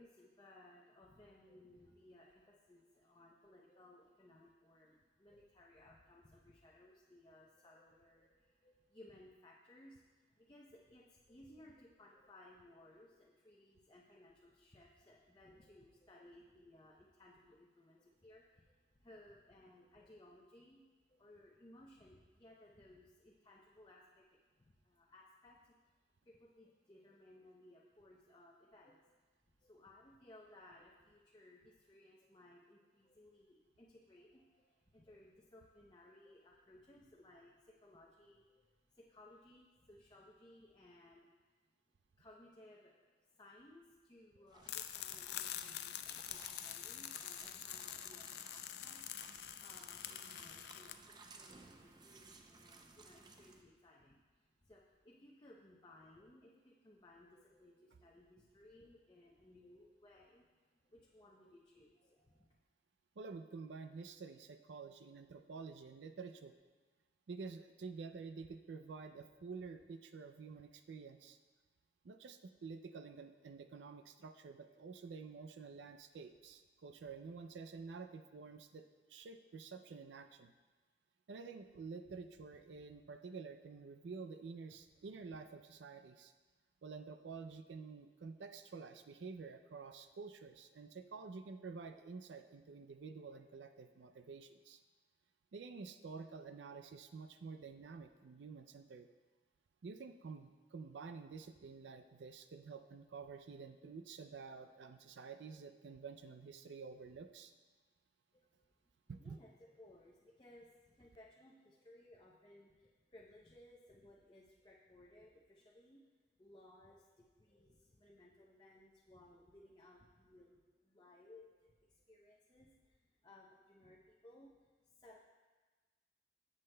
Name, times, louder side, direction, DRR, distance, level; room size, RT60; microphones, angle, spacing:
voice 1, 0.0-20.8 21.1-25.8 26.2-29.1 29.6-41.3 42.2-60.5 60.9-62.6 108.3-108.5 109.2-116.1 116.4-124.5 124.8-125.2, left 1 dB, 25° left, -3 dB, 0.6 m, -62 dB
sound 1, 44.5-53.6, right 3 dB, 25° right, 0.5 m, -59 dB
sound 2, 44.7-50.9, left 11 dB, 60° left, 0.4 m, -46 dB
voice 2, 63.2-66.5 67.3-71.4 72.0-80.5 81.3-86.3 86.8-94.8 95.5-99.1 99.8-107.5 109.1-109.4, right 4 dB, 80° right, 8 dB, 0.4 m, -50 dB
14.0 x 7.4 x 2.2 m, 1.3 s
head